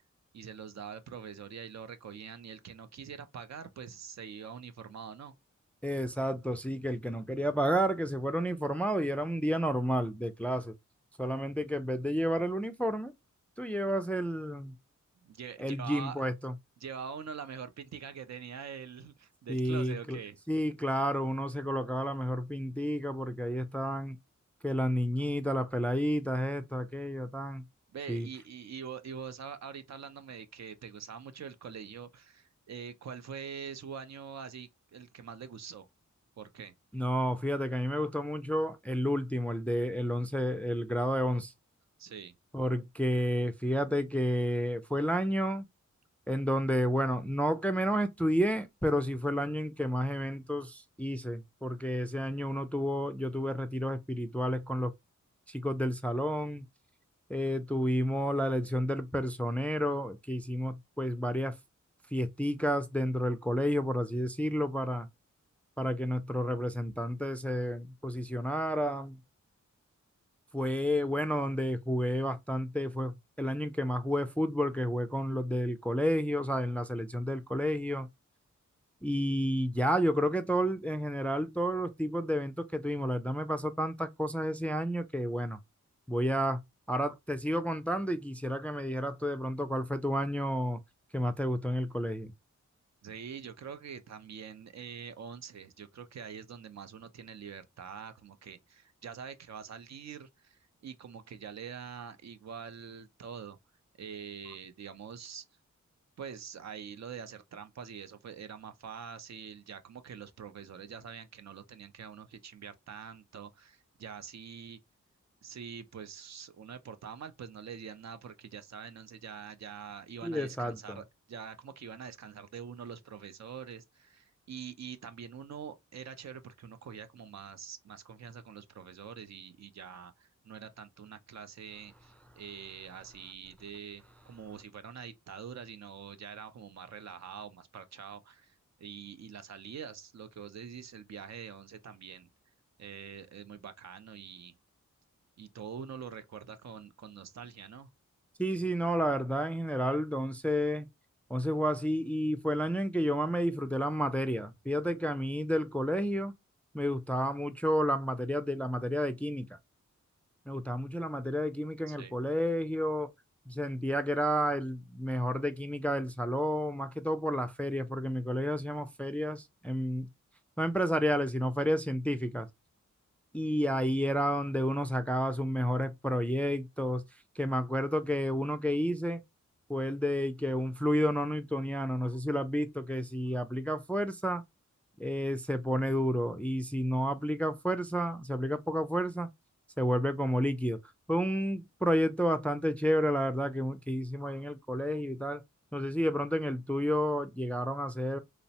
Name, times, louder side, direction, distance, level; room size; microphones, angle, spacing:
voice 1, 0.3-5.3 15.2-16.2 16.8-20.4 27.9-35.9 36.4-36.7 42.0-42.3 93.0-103.6 104.0-105.4 106.2-114.8 115.4-142.3 142.8-144.6 145.4-147.9 161.9-162.2, right 7 dB, 60° right, 0.4 m, -45 dB
voice 2, 5.8-10.7 11.2-13.1 13.6-14.7 15.6-16.5 19.5-20.2 20.5-24.2 24.6-27.6 28.1-28.3 36.9-41.5 42.5-45.6 46.3-54.9 55.5-56.7 57.3-61.6 62.1-65.1 65.8-69.2 70.5-78.1 79.0-85.6 86.1-86.6 86.9-90.8 91.1-92.3 120.2-121.0 148.4-150.9 151.3-156.3 156.7-159.6 160.5-163.1 163.5-170.1 170.6-172.5 173.3-177.0 177.4-179.2 179.7-184.4 185.0-189.3 189.8-190.8 191.1-195.4 195.7-198.2, equal, 5° left, 0.3 m, -31 dB
3.0 x 2.0 x 2.7 m
cardioid pair, 50°, 31 cm